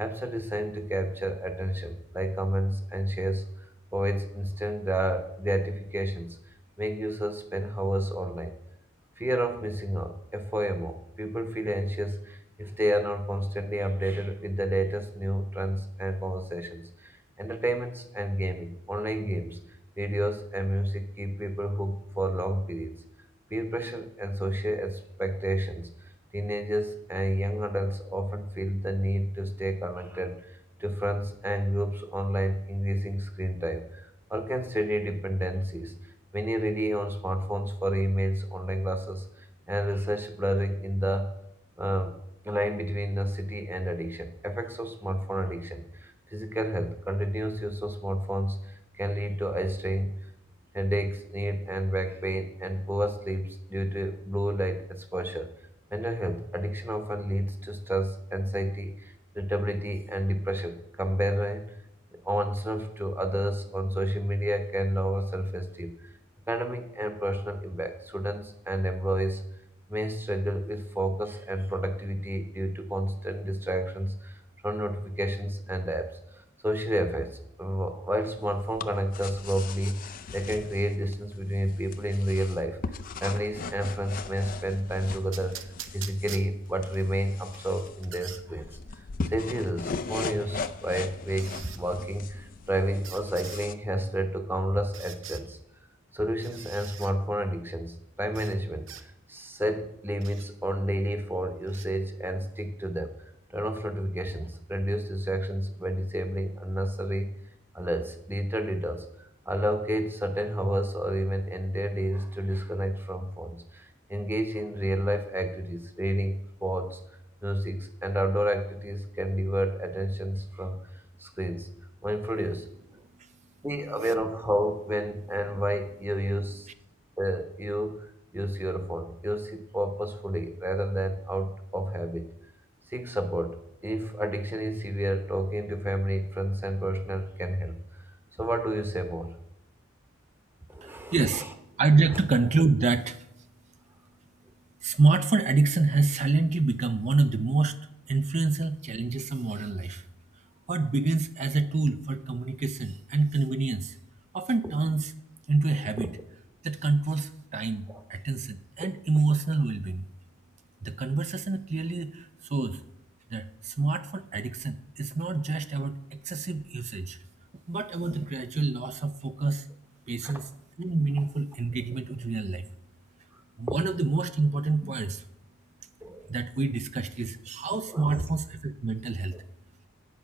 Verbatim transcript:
Apps are designed to capture attention, like comments and shares, provides instant gra- gratifications, make users spend hours online. Fear of missing out, FOMO. People feel anxious if they are not constantly updated with the latest new trends and conversations. Entertainments and gaming, online games, videos, and music keep people hooked for long periods. Peer pressure and social expectations. Teenagers and young adults often feel the need to stay connected to friends and groups online, increasing screen time. Work and study dependencies. Many rely on smartphones for emails, online classes, and research, blurring in the um, line between necessity and addiction. Effects of smartphone addiction. Physical health. Continuous use of smartphones can lead to eye strain, headaches, knee and back pain, and poor sleeps due to blue light exposure. Mental health. Addiction often leads to stress, anxiety, irritability, and depression. Comparing oneself to others on social media can lower self esteem. Academic and personal impact. Students and employees may struggle with focus and productivity due to constant distractions from notifications and apps. Social effects. While smartphone connects us globally, they can create distance between people in real life. Families and friends may spend time together physically but remain absorbed in their screens. Safety risks. Phone use while wake- walking, driving, or cycling has led to countless accidents. Solutions and smartphone addictions. Time management. Set limits on daily phone usage and stick to them. Turn off notifications. Reduce distractions by disabling unnecessary alerts. Digital detox. Allocate certain hours or even entire days to disconnect from phones. Engage in real life activities. Reading, sports, music, and outdoor activities can divert attentions from screens. Mindful use. Be aware of how, when, and why you use uh, you use your phone. Use it purposefully rather than out of habit. Seek support. If addiction is severe, talking to family, friends, and professionals can help. So, what do you say more? Yes, I'd like to conclude that smartphone addiction has silently become one of the most influential challenges of modern life. What begins as a tool for communication and convenience often turns into a habit that controls time, attention, and emotional well being. The conversation clearly shows that smartphone addiction is not just about excessive usage, but about the gradual loss of focus, patience, and meaningful engagement with real life. One of the most important points that we discussed is how smartphones affect mental health.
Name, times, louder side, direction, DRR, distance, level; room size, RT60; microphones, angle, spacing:
voice 1, 0.0-3.4 3.9-6.4 6.8-8.5 9.2-19.6 20.0-23.0 23.5-35.9 36.3-41.3 41.8-42.1 42.4-50.1 50.7-55.5 55.9-61.7 62.1-65.9 66.5-69.4 69.9-82.8 83.2-85.6 85.9-95.6 96.1-107.3 107.7-117.0 117.4-121.7 122.0-122.7 123.6-126.7 127.2-132.3 132.9-133.6 133.8-138.0 138.4-139.3 140.7-141.5 142.1-142.2 156.0-156.1 157.9-158.0 170.2-170.3 173.7-173.8 174.8-174.9 176.0-176.3 177.9-178.2 179.3-179.4, equal, 10° right, 7 dB, 0.8 m, -30 dB
sound 1, 78.2-93.7, left 4 dB, 45° left, 0.4 m, -39 dB
sound 2, 85.3-87.0 87.5-88.4 89.9-90.0 91.4-91.8 93.0-93.7 94.9-95.4 96.4-97.1 98.3-98.6 98.9-99.0 100.2-100.5 101.7-101.9, right 10 dB, 70° right, 0.7 m, -43 dB
voice 2, 140.8-141.4 141.8-143.3 144.8-147.8 148.1-150.1 150.7-154.0 154.3-155.1 155.5-156.1 156.6-160.1 160.8-162.8 163.3-167.2 167.7-169.7 170.1-170.5 170.8-172.7 173.6-175.2 176.3-179.4, right 3 dB, 35° right, 12 dB, 0.4 m, -27 dB
9.3 x 5.3 x 7.2 m, 0.83 s
head